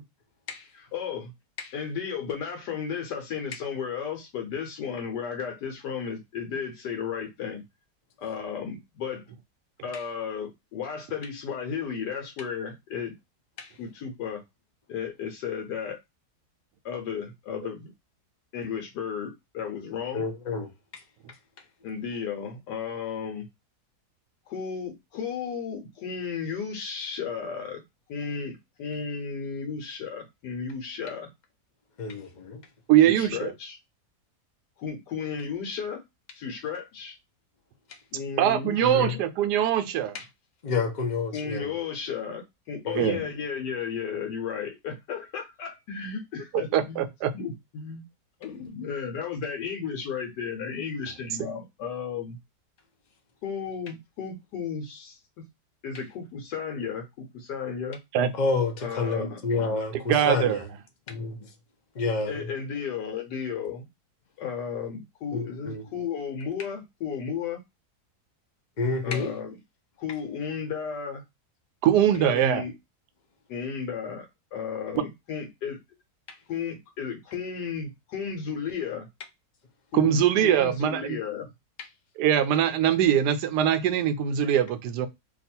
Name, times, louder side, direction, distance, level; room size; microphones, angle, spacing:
voice 1, 0.7-1.3 1.7-7.6 8.2-9.3 9.8-13.1 13.8-14.4 14.9-16.0 16.8-17.9 18.5-20.2 21.8-23.5 24.5-27.8 28.1-31.3 33.1-33.8 34.8-36.0 36.3-37.2 38.1-39.1 41.3-47.1 47.3-48.0 48.4-52.4 53.4-55.4 55.8-58.0 58.8-59.4 62.3-63.9 64.4-67.6 69.0-69.6 70.0-71.2 72.2-72.7 73.5-74.3 74.5-75.8 76.5-79.1 79.9-81.5, left 6 dB, 85° left, 1.4 m, -34 dB
voice 2, 20.1-20.7 32.0-32.6 38.8-39.2 40.1-40.2 40.6-41.7 42.8-43.0 58.4-60.6 61.1-61.4 62.0-62.5 65.3-65.8 68.8-69.3, left 4 dB, 50° left, 0.5 m, -29 dB
voice 3, 32.9-33.5 38.4-40.2 43.0-43.2 46.5-47.3 51.4-51.5 58.1-58.3 60.1-60.6 71.8-72.7 79.9-81.2 82.2-85.1, right 10 dB, 80° right, 1.1 m, -22 dB
2.9 x 2.4 x 4.2 m
omnidirectional pair, 1.8 m